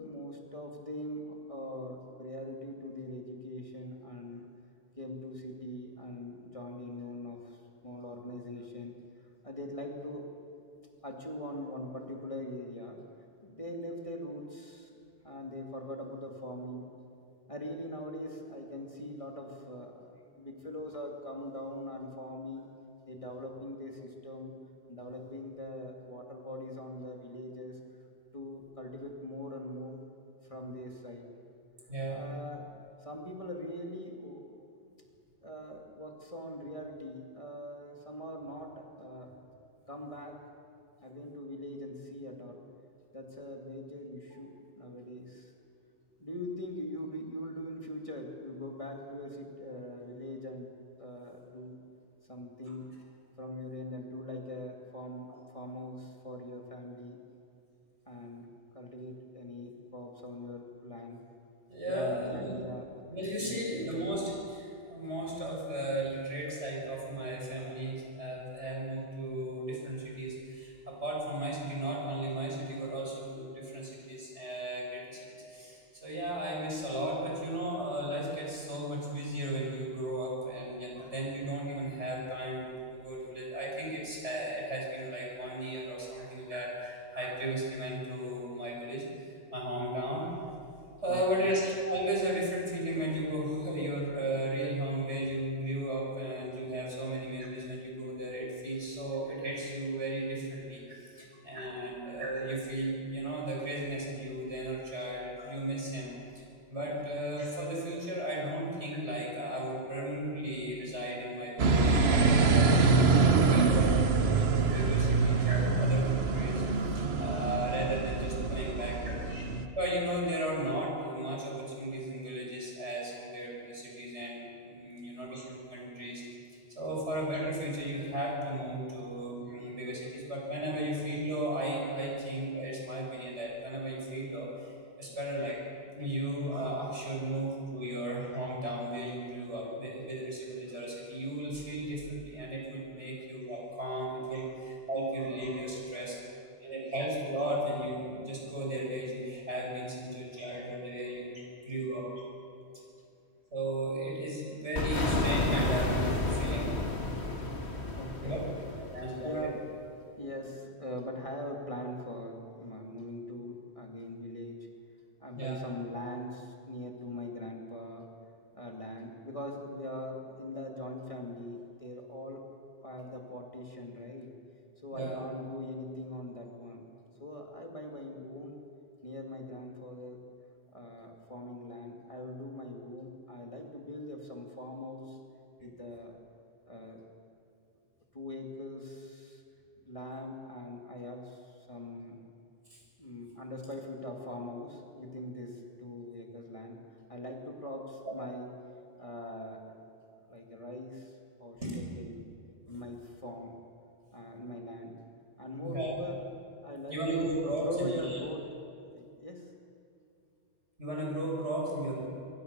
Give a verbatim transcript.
Most of them uh, priority to their education and came to city and joined in one of small organization. Uh, they like to achieve on one particular area. They left their roots and they forgot about the farming. I really nowadays I can see a lot of uh, big fellows are come down and farming. They developing the system, developing the water bodies on the villages to cultivate more and more from their side. Yeah. Uh, some people really uh, works on reality. Uh, some are not uh, come back again to village and see at all. That's a major issue nowadays. Do you think you will- you will do in future? You go back to your cit- uh, village and uh, do something from your end and do like a farm farmhouse for your family and cultivate any crops on your land. Do you have any Yeah, idea when you in see the future? most most of uh, trade side of my families have, have moved to different cities. Apart from my city, not only my city but also to different cities, uh, greater cities. So yeah, I miss a lot. But you know, uh, life gets so much busier when you grow up, and yeah, then you don't even have time to go to village. I think it's uh, it has been like one year or something that I previously went to my village, my hometown. Uh, but it's Okay. always a different feeling when you go your uh, real home where you grew up and you have so many memories. When you go there, it feels so, it hits you very differently, and uh, you feel, you know, the craziness in you, the inner child. You miss him. But uh, for the future, I don't think like I would permanently reside in my village. I would uh, prefer moving to bigger cities or other countries uh, rather than just going back home. Well, you know, there are not much opportunities in villages as compared to the cities and mm, you know, different countries. So for a better future, you have to move to mm, bigger cities. But whenever you feel low, I I think it's my opinion that whenever you feel low, it's better like you uh, should move to your hometown where you grew up, whe- whether it's a village or a city. You will feel differently, and it will make you uh, calm. It will help you relieve your stress, and it helps a lot when you just go there where you have been since your childhood, where you grew up. So it is very strange kind of feeling. What Okay. sounds like it. Uh, yes, uh, but I have a plan for my moving to again village and buy Yeah, some lands near to my grandpa uh, land because we are in the joint family. They're all have the partition, right? So I yeah, can't do anything on that one. So I buy my own near my grandfather uh, farming land. I will do my own. I like to build a- some farmhouse with a uh, two acres land and I have some mm, under square feet of farmhouse within this two acres land. I like to crops my uh, like rice or sugarcane in my farm uh, in my land and moreover yeah. I You like want to grow to crops grow in your a land. goat. Yes. You want to grow crops in your land.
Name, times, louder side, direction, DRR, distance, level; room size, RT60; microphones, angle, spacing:
voice 1, 0.0-4.5 5.0-9.0 9.4-10.3 11.0-13.0 13.4-14.9 15.2-16.9 17.5-22.7 23.1-24.6 24.9-27.8 28.3-30.0 30.5-31.3 32.1-32.7 33.0-34.6 35.4-39.3 39.9-40.4 41.0-42.6 43.1-45.5 46.2-50.7 51.0-51.8 52.3-53.0 53.4-55.3 55.5-57.2 58.1-58.5 58.7-61.2 61.9-62.9 63.4-64.1 91.1-91.5 124.9-125.0 135.0-135.2 146.5-146.6 157.9-158.4 159.2-159.6 160.2-164.7 165.2-168.1 168.5-172.4 172.8-174.3 174.8-176.9 177.2-178.6 179.0-180.2 180.7-185.2 185.6-186.2 186.7-187.0 188.1-189.4 189.8-192.2 193.0-196.8 197.1-198.5 199.0-199.8 200.3-202.2 202.7-203.6 204.1-205.0 205.4-206.2 206.6-208.5 208.9-209.5, left 1 dB, 30° left, 1 dB, 2.5 m, -42 dB
voice 2, 31.9-32.2 61.7-62.5 63.1-90.2 91.0-106.4 106.7-119.5 119.7-126.2 126.5-135.6 135.9-146.2 146.6-152.2 153.5-156.7 158.2-158.4 158.9-159.5 165.3-165.6 174.9-175.2 192.7-192.8 198.0-198.1 201.6-201.8 202.7-202.8 205.6-206.0 206.9-208.2 210.8-212.0, right 1 dB, 80° right, -3 dB, 7.5 m, -35 dB
sound 1, 111.6-119.6, right 4 dB, 65° right, 1.4 m, -25 dB
sound 2, 154.8-159.4, left 2 dB, 70° left, 2.4 m, -31 dB
24.0 x 24.0 x 6.8 m, 2.5 s
omnidirectional pair, 1.2 m